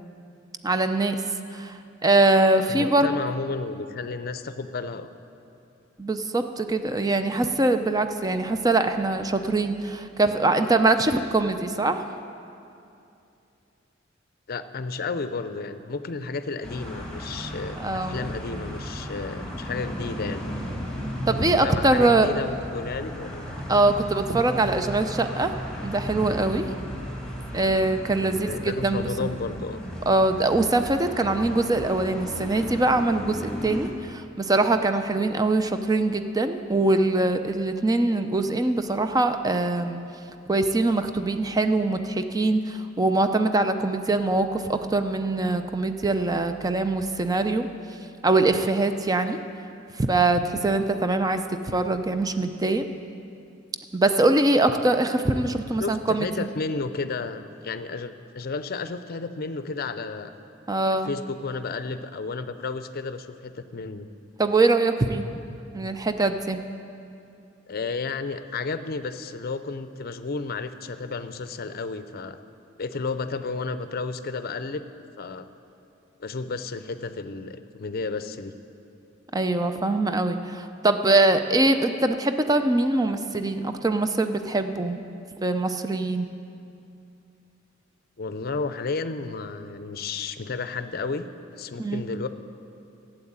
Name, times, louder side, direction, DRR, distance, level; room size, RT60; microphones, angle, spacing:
voice 1, 0.6-1.2 1.5-3.1 6.0-12.0 17.8-18.2 21.3-22.3 23.7-25.5 25.8-26.6 27.5-29.3 30.1-40.0 40.5-47.7 48.2-49.4 50.0-52.9 53.9-56.5 60.7-61.1 64.4-65.3 65.7-66.6 79.3-85.0 85.4-86.3 91.8-92.0, right 2 dB, 20° right, 8 dB, 0.6 m, -23 dB
voice 2, 2.6-5.1 14.5-20.5 21.3-23.4 28.3-29.8 55.6-60.3 60.9-64.1 67.7-72.4 72.8-75.5 76.2-78.5 88.2-91.3 91.5-92.3, left 4 dB, 50° left, 12 dB, 0.6 m, -32 dB
sound 1, 16.6-33.9, equal, 5° left, 2.1 m, -35 dB
12.5 x 7.9 x 8.8 m, 2.7 s
head